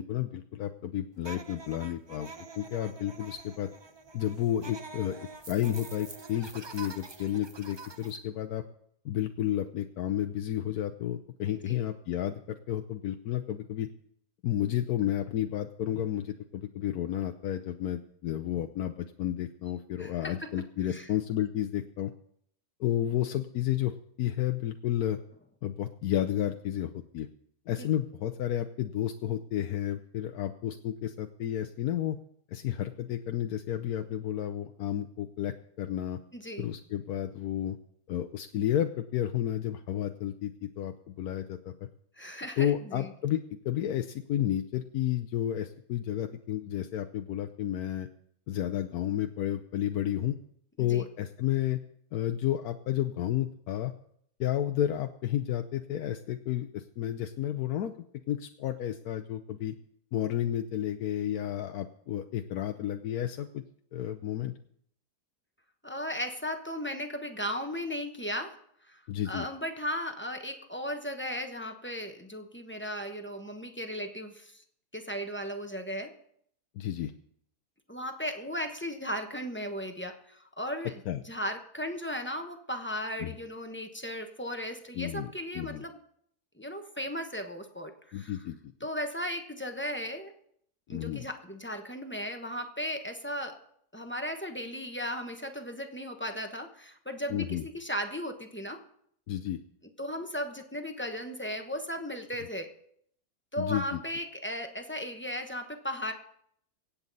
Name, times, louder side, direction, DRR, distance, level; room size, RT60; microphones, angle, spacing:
voice 1, 0.0-3.7 4.1-5.2 5.5-8.6 9.0-13.9 14.4-22.1 22.8-23.9 24.2-25.2 25.6-27.3 27.7-32.2 32.5-36.2 36.6-37.8 38.1-41.7 42.6-48.1 48.5-50.3 50.8-51.8 52.1-53.9 54.4-57.9 58.3-59.7 60.1-63.6 63.9-64.5 69.1-69.5 76.8-77.1 81.1-81.2 83.2-83.3 84.9-85.3 85.5-85.8 88.1-88.6 90.9-91.2 97.3-97.6 99.3-99.6 103.6-104.0, left 11 dB, 70° left, 6 dB, 1.1 m, -31 dB
sound 1, 1.2-8.1, right 3 dB, 35° right, 0.4 m, -46 dB
voice 2, 20.0-20.5 20.9-21.1 27.8-27.9 36.3-36.7 42.2-43.1 50.8-51.0 65.8-68.6 68.9-74.6 74.9-76.1 77.9-86.0 86.6-88.4 88.8-90.3 90.9-93.6 93.9-98.8 100.0-102.7 103.5-106.1, equal, 10° left, 5 dB, 0.8 m, -36 dB
24.0 x 8.6 x 4.0 m, 0.68 s
omnidirectional pair, 1.7 m